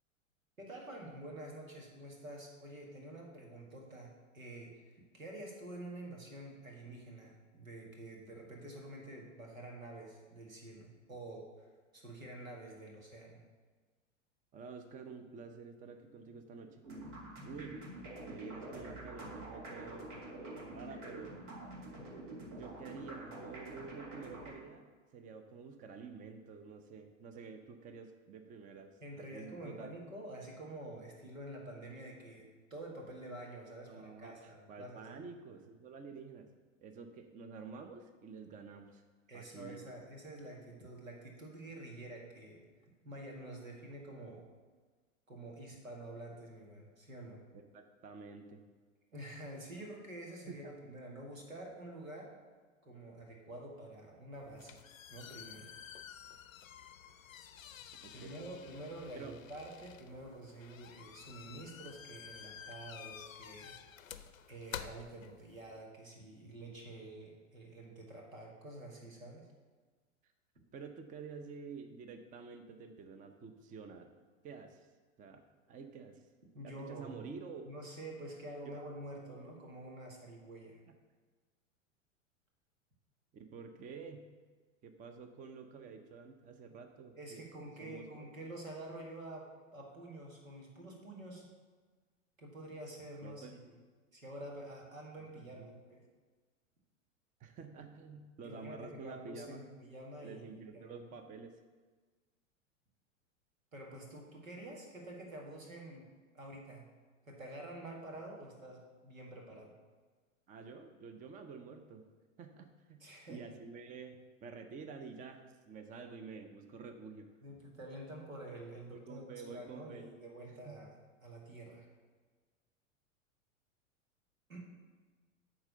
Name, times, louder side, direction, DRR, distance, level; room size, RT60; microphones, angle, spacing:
voice 1, 0.6-11.5 11.9-13.4 29.0-35.2 39.3-42.6 43.0-44.4 45.3-47.4 49.1-52.3 52.8-54.8 55.1-55.7 58.1-63.8 64.5-69.4 76.5-77.2 77.7-80.8 87.1-91.5 92.4-93.6 94.1-96.0 98.4-100.5 100.7-101.0 103.7-106.1 106.3-106.9 107.3-109.7 113.0-113.4 117.4-120.9 121.2-121.9 124.5-124.7, right 1 dB, 90° right, 0 dB, 1.9 m, -48 dB
voice 2, 14.5-16.8 17.4-17.8 18.2-20.1 20.7-21.4 22.5-29.9 33.9-36.5 36.8-39.0 39.3-39.8 47.5-48.6 50.5-50.7 58.0-58.4 59.1-59.3 70.7-74.1 74.4-74.9 75.2-76.3 76.6-77.7 79.3-79.4 80.9-81.0 83.3-84.3 84.8-87.5 87.8-88.3 93.2-93.5 95.2-95.8 97.4-99.6 100.2-101.6 110.5-112.1 112.4-117.3 118.9-120.1 120.5-120.8, right 5 dB, 20° right, 7 dB, 0.6 m, -49 dB
sound 1, 16.8-24.5, right 1 dB, 65° right, 2.0 m, -47 dB
sound 2, 54.3-65.8, left 9 dB, 80° left, 0.6 m, -51 dB
8.8 x 3.8 x 6.6 m, 1.4 s
hypercardioid pair, 95°, 39 cm